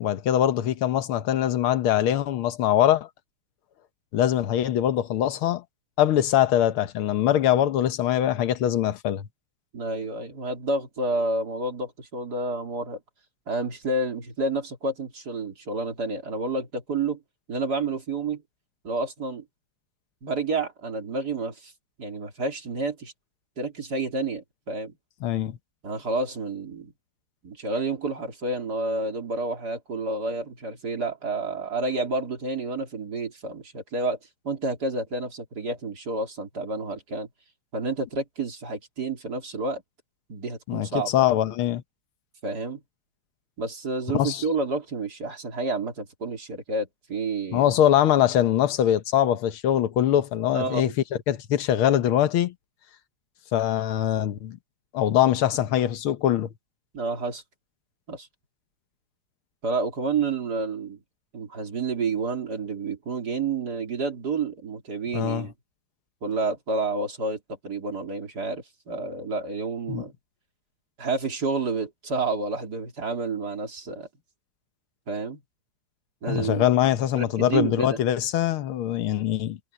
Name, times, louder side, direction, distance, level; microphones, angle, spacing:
voice 1, 0.0-3.1 4.1-5.6 6.0-9.3 25.2-25.6 40.7-41.8 44.1-44.4 47.5-52.5 53.5-54.6 54.9-56.5 65.1-65.5 69.9-70.0 76.3-79.6, left 11 dB, 75° left, 1.8 m, -23 dB
voice 2, 9.7-13.0 13.5-17.2 17.5-18.4 18.8-19.5 20.2-21.7 22.0-23.1 23.6-24.9 25.8-26.9 27.4-34.2 34.4-37.3 37.7-39.8 40.3-41.3 42.4-42.8 43.6-47.7 50.5-50.9 56.9-57.4 58.1-58.3 59.6-61.0 61.3-65.5 66.2-70.1 71.0-74.1 75.1-75.4 76.2-76.7 77.1-78.0, right 3 dB, 45° right, 3.8 m, -29 dB
omnidirectional pair, 2.4 m